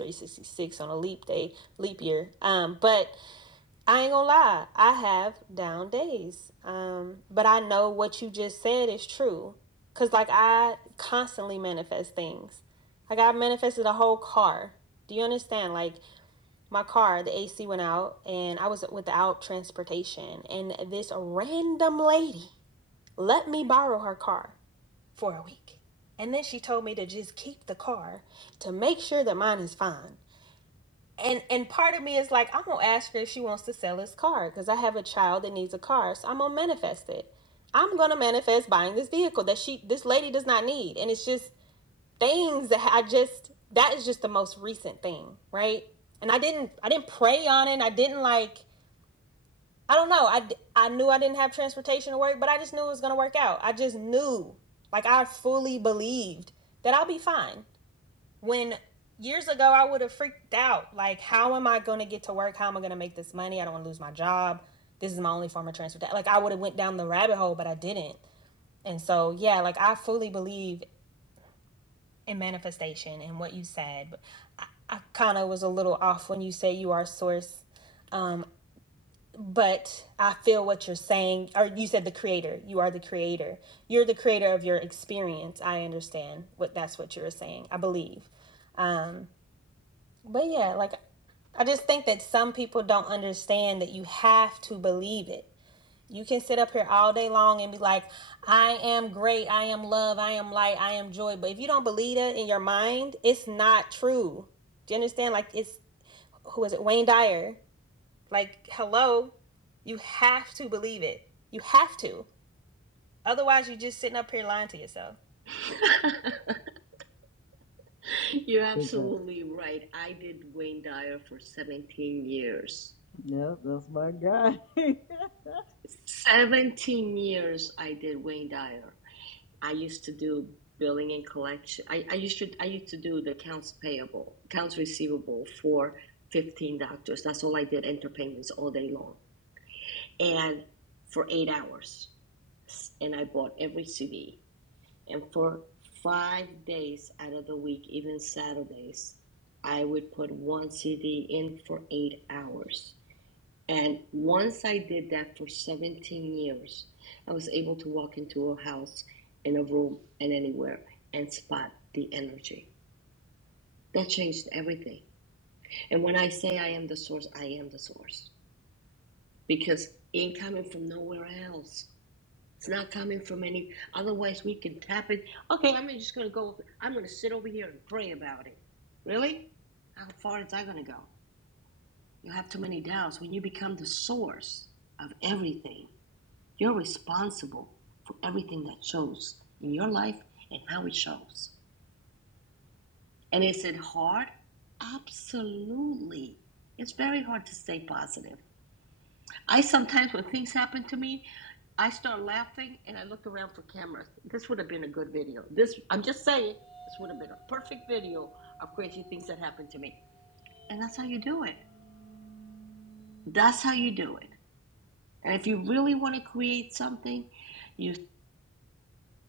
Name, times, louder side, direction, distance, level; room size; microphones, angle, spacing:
voice 1, 0.0-3.5 3.9-6.3 6.6-9.5 10.0-12.5 13.1-14.7 15.1-15.9 16.7-22.5 23.2-24.4 25.2-25.5 26.2-27.5 27.8-30.2 31.2-37.2 37.7-41.4 42.2-43.3 43.7-45.8 46.2-48.5 49.9-54.6 54.9-56.4 56.8-57.6 58.4-58.8 59.2-64.6 65.0-68.1 68.8-70.9 72.3-77.5 78.1-78.5 79.3-83.6 83.9-88.2 88.8-89.3 90.2-90.9 91.5-95.4 96.1-104.4 104.9-105.7 106.4-107.6 108.3-109.3 109.9-111.2 111.5-112.2 113.2-115.2, right 4 dB, 25° right, 0.6 m, -26 dB
voice 2, 115.5-116.6 118.0-122.9 126.1-130.5 130.8-139.2 139.7-140.6 141.1-142.1 142.7-144.3 145.1-145.6 146.0-149.1 149.6-152.9 153.7-159.0 159.4-162.6 163.9-165.0 165.6-168.3 169.5-169.9 170.1-171.8 172.6-176.5 176.8-178.5 179.1-179.4 180.0-181.0 182.2-184.7 185.0-185.9 186.6-187.7 188.1-189.3 189.6-190.2 190.5-191.5 193.3-194.3 194.8-196.3 196.8-198.4 199.3-206.5 207.0-208.3 208.6-209.9 210.7-211.5 213.3-214.2 215.2-218.0, right 4 dB, 70° right, 0.9 m, -31 dB
voice 3, 118.8-119.1 123.1-125.6, left 5 dB, 65° left, 0.5 m, -29 dB
sound 1, 206.5-214.4, right 4 dB, 30° left, 2.6 m, -53 dB
8.6 x 8.4 x 8.0 m
head